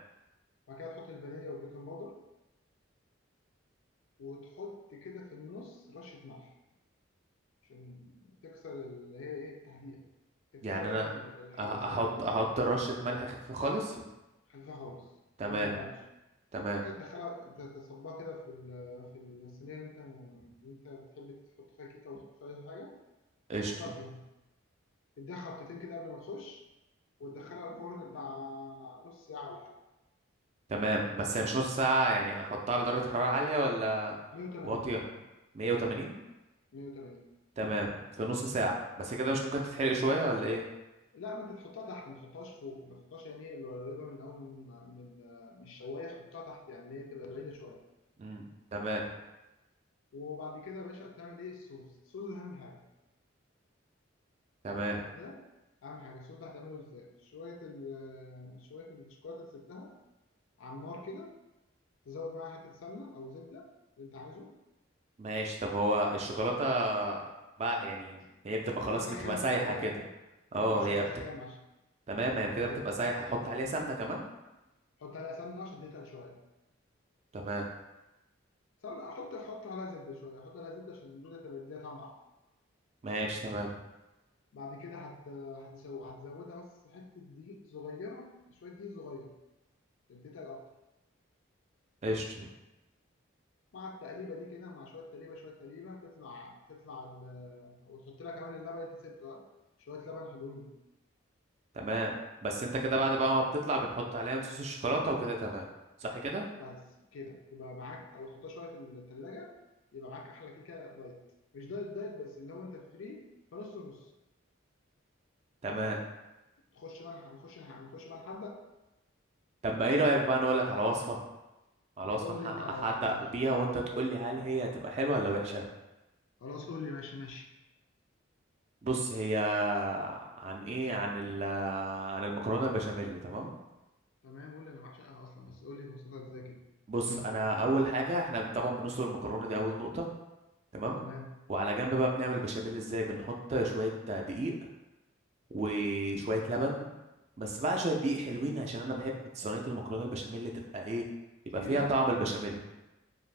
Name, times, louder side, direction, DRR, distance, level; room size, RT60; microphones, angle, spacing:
voice 1, 0.7-2.2 4.2-6.6 7.6-10.1 10.5-12.3 14.5-15.1 15.4-16.0 16.8-22.9 23.6-24.3 25.2-26.7 27.2-29.8 34.3-35.2 36.7-37.3 39.6-39.7 41.1-47.8 50.1-52.9 54.9-55.4 55.8-59.9 60.6-61.4 62.1-63.7 64.0-64.5 68.2-68.4 68.9-70.1 70.7-71.7 72.4-72.9 75.0-76.4 78.8-82.2 84.5-89.4 90.1-90.7 93.7-99.4 99.8-100.8 106.6-109.5 109.9-111.2 111.5-114.1 116.7-118.6 122.2-123.3 126.4-127.5 134.2-136.7 137.0-137.5 141.0-141.5 151.5-151.9, left 3 dB, 80° left, 2 dB, 0.4 m, -44 dB
voice 2, 10.6-11.1 11.6-14.1 15.4-15.7 16.5-16.8 23.5-23.7 30.7-34.1 34.7-35.0 35.5-36.2 37.6-37.9 38.2-40.6 48.2-49.1 54.6-55.0 65.2-67.3 67.6-68.2 68.4-69.9 70.5-71.0 72.1-74.2 77.3-77.7 83.0-83.7 92.0-92.5 101.7-102.1 102.4-105.7 106.0-106.5 115.6-116.0 119.6-121.2 122.0-125.7 128.8-133.5 136.9-140.1 140.7-141.0 141.5-144.5 145.5-146.9 147.4-151.1 151.5-152.6, right 1 dB, 30° right, 1 dB, 0.3 m, -31 dB
2.6 x 2.4 x 3.2 m, 1.0 s
head